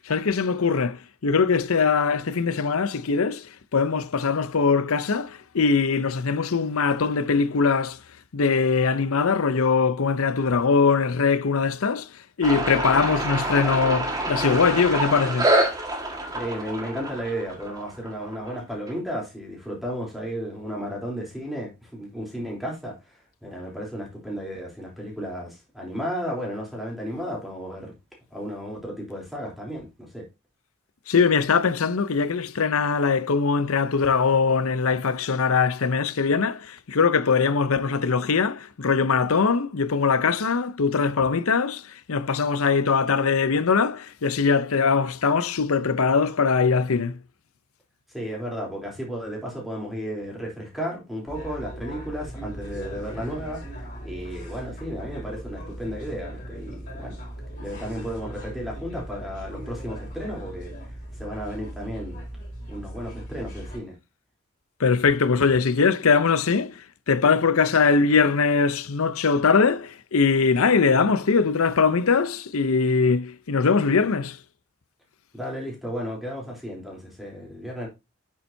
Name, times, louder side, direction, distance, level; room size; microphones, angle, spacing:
voice 1, 0.1-1.0 1.2-3.5 3.7-8.0 8.3-12.1 12.4-15.5 31.1-36.6 36.9-41.8 42.1-47.2 64.8-66.7 67.1-74.4, left 5 dB, 75° left, 0.7 m, -21 dB
sound 1, 12.4-18.9, right 1 dB, 15° right, 1.7 m, -27 dB
voice 2, 16.3-27.9 28.3-30.3 48.1-53.6 54.0-57.2 57.6-62.2 62.7-63.9 75.3-77.9, equal, ahead, 3.3 m, -33 dB
sound 2, 51.3-63.8, equal, 35° left, 3.7 m, -38 dB
8.8 x 7.2 x 2.7 m
head